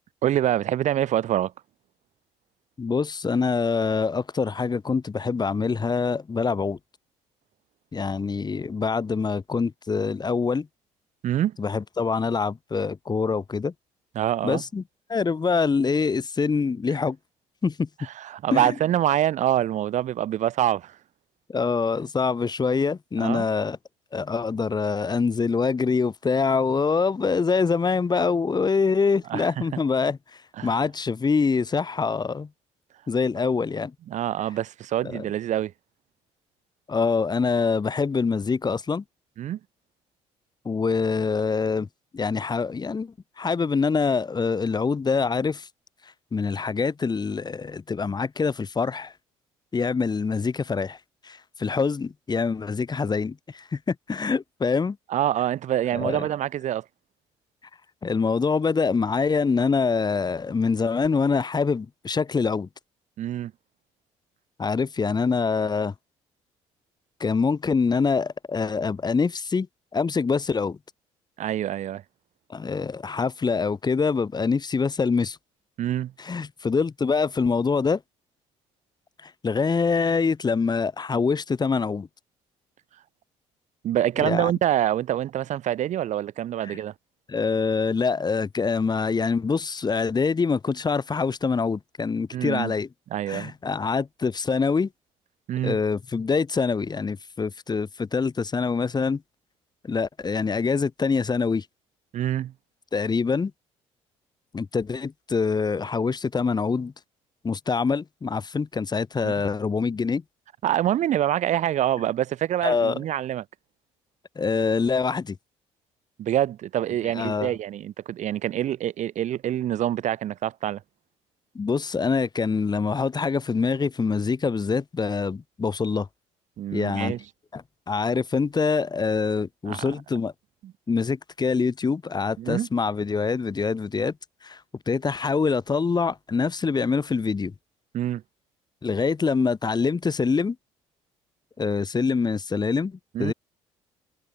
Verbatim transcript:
قول لي بقى بتحب تعمل ايه في وقت فراغك؟ بص انا اكتر حاجة كنت بحب اعملها بلعب عود. يعني بعد ما كنت الاول امم. كنت بحب طبعا العب كورة وكده. اه اه. بس عارف بقى الايه السن ليه حكم. آه، بعد سن معين اه الموضوع بيبقى بيبقى صعب. اه صعب شوية ان اه. انا اقدر انزل واجري وبتاع و- زي زمان بقى وايه لا ما بقى ما عادش فيه صحة زي الاول يعني. اه اه، بس بس ودي ده لذيذ قوي. اه انا بحب المزيكا اصلا. امم. و يعني ح... يعني حابب ان انا آه، العود ده عارف من الحاجات اللي تبقى معاك كده في الفرح يعمل مزيكا فرح، في الحزن يعمل مزيكا حزين. فاهم. اه اه، انت ب... يعني الموضوع بدأ آه، معاك ازاي اصلا؟ الموضوع بدأ معايا ان انا من زمان وانا حابب شكل العود. امم. عارف يعني انا كان ممكن ان انا آه، ابقى نفسي امسك بس العود. ايوه ايوه ايوه. آه، حفلة او كده ببقى نفسي بس المسه. امم. فضلت بقى في الموضوع ده لغاية لما حوشت تمن عقود. ب... الكلام ده يعني وانت وانت وانت مثلا في اعدادي ولا ولا الكلام ده بعد كده؟ أه لا، أه ك- ما يعني بص اعدادي ما كنتش اعرف احوش تمن عقود، كان كتير امم. عليا. ايوه ايوه. قعدت في ثانوي. امم. أه في بداية ثانوي يعني في في في ثالثة ثانوي مثلا. لا يعني اجازة تانية ثانوي امم. تقريبا ابتديت. أه حوشت تمن عقود مستعمل معفن، كان ساعتها اربعمية جنيه. آه، المهم ان يبقى معاك اي حاجه، اه بقى- بس الفكره بقى مين أه علمك؟ أه لا وحدي. بجد؟ طب إيه- يعني ازاي؟ أه يعني انت كنت يعني كان ايه ال- ايه ايه ايه إيه النظام بتاعك انك تعرف تتعلم؟ بص انا كان لما بحط حاجه في دماغي في المزيكا بالذات ب- بوصل لها. مم، يعني ماشي. عارف انت. آه وصلت م- مسكت كده اليوتيوب، قعدت مم. اسمع فيديوهات فيديوهات فيديوهات وابتديت احاول اطلع نفس اللي بيعمله في الفيديو مم. لغايه لما اتعلمت سلم. آه سلم من السلالم. مم.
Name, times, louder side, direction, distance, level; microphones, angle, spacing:
voice 1, 0.2-1.5 11.2-11.6 14.1-14.6 16.9-17.0 18.0-21.0 23.2-23.4 29.3-29.5 30.6-30.8 34.1-35.7 39.4-39.6 55.1-56.8 63.2-63.5 71.4-72.0 75.8-76.1 83.8-86.9 92.3-92.7 93.1-93.5 95.5-95.8 102.1-102.5 109.2-109.3 110.6-113.4 116.2-120.8 126.6-127.2 129.7-129.9 130.6-130.7 132.4-132.7 137.9-138.2 143.1-143.3, right 12 dB, 55° right, 0.7 m, -25 dB
voice 2, 2.8-6.8 7.9-10.7 11.6-13.7 14.4-14.8 15.1-17.2 17.6-17.9 18.5-18.7 21.5-23.8 24.1-32.5 33.1-33.9 35.0-35.2 36.9-39.0 40.6-41.9 42.1-45.7 46.3-49.1 49.7-51.0 51.2-55.0 55.9-56.3 58.0-62.7 64.6-65.9 67.2-69.7 69.9-70.8 72.5-75.4 76.2-78.0 79.2-82.1 84.2-84.5 86.6-86.8 87.3-92.9 93.3-94.9 95.6-99.2 99.8-101.6 102.9-103.5 104.5-106.9 107.4-110.2 112.6-113.0 114.4-115.4 117.1-117.5 121.5-126.1 126.7-127.1 127.5-130.3 130.9-134.2 134.4-134.6 134.9-137.5 138.8-140.6 141.6-143.3, left 5 dB, 25° left, 1.0 m, -25 dB
hypercardioid pair, 55°, 15 cm